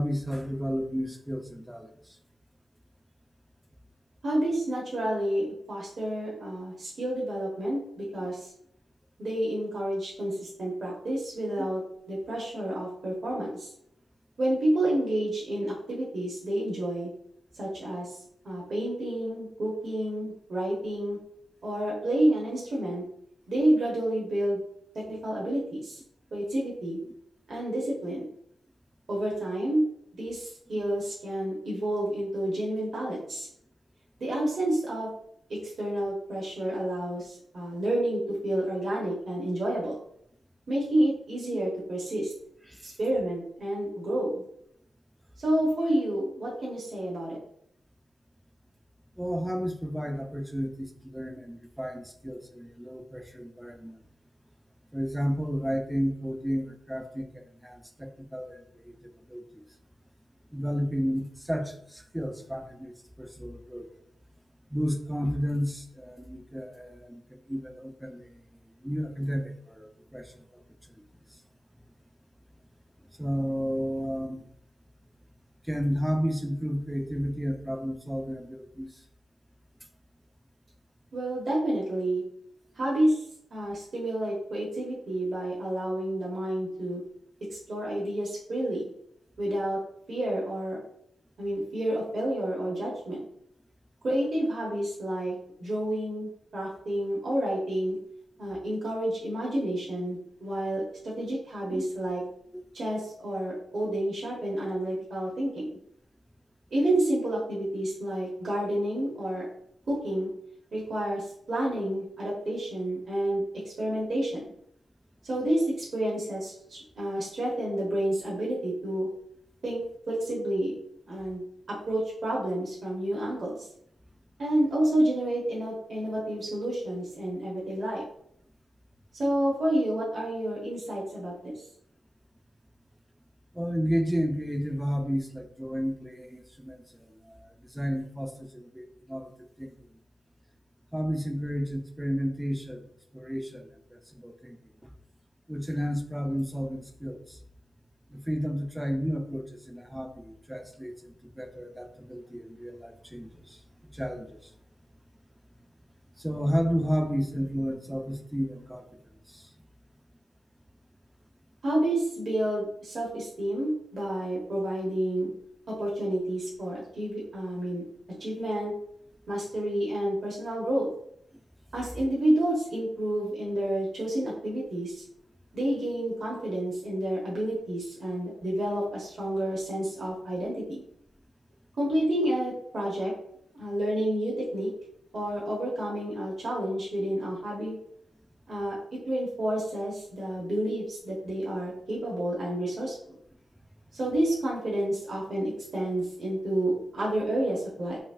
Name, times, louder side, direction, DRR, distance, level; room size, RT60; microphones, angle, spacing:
voice 1, 0.0-1.9 42.7-42.9 49.2-54.0 54.9-59.6 60.5-63.9 64.7-68.4 68.8-70.4 73.2-74.5 75.6-78.9 81.7-81.8 101.7-101.8 102.5-102.6 133.5-136.8 137.1-137.5 137.7-139.3 139.6-139.7 140.9-142.8 143.1-144.6 145.5-147.4 148.1-153.6 153.9-154.5 156.2-158.8 159.3-159.5, equal, 5° right, 5 dB, 0.5 m, -32 dB
voice 2, 4.2-8.5 9.2-11.8 12.1-13.7 14.4-17.1 17.5-18.2 18.4-21.2 21.6-23.0 23.5-24.6 25.1-26.0 26.3-27.0 27.5-28.2 29.1-29.8 30.1-33.5 34.2-35.1 35.8-39.9 40.7-42.3 42.8-44.4 45.4-47.4 81.1-82.2 82.7-83.2 83.5-87.0 87.5-88.9 89.4-89.8 90.1-90.8 91.4-93.3 94.0-95.3 95.6-98.0 98.4-102.2 102.7-105.8 106.7-109.4 109.9-110.3 110.7-114.4 115.2-119.1 119.6-119.8 120.1-120.8 121.1-123.7 124.4-128.1 129.1-131.6 161.6-165.3 165.7-167.8 168.2-168.7 169.3-170.9 171.7-175.0 175.5-180.8 181.8-183.1 183.5-184.7 185.1-187.8 188.5-193.2 193.9-198.0, right 1 dB, 60° right, -5 dB, 1.1 m, -29 dB
3.9 x 2.0 x 2.5 m, 0.71 s
cardioid pair, 65°, 0 cm